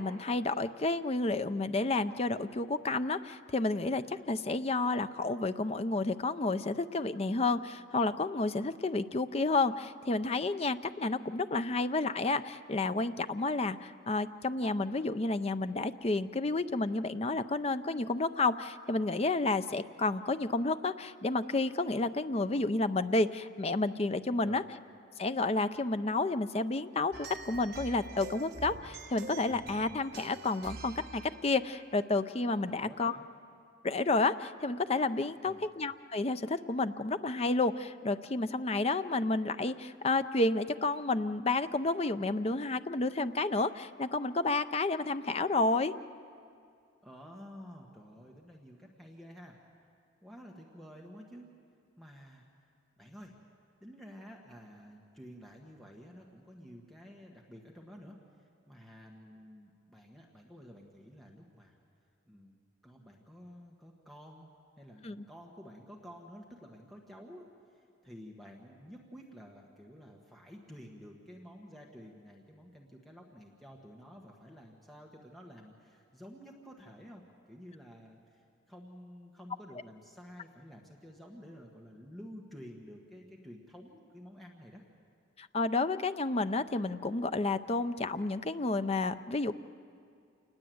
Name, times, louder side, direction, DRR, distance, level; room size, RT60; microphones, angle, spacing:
voice 1, 0.0-24.6 25.2-33.2 33.8-45.9 65.0-65.2 85.4-89.6, left 3 dB, 30° left, 11 dB, 0.5 m, -31 dB
sound 1, 27.1-32.9, right 3 dB, 55° right, 1.4 m, -47 dB
voice 2, 32.7-33.3 35.4-35.6 47.0-49.6 50.2-51.5 52.0-52.5 53.0-53.3 53.8-61.8 62.2-62.6 62.8-64.5 64.8-84.8, equal, ahead, -1 dB, 1.5 m, -51 dB
28.0 x 19.5 x 7.9 m, 2.4 s
head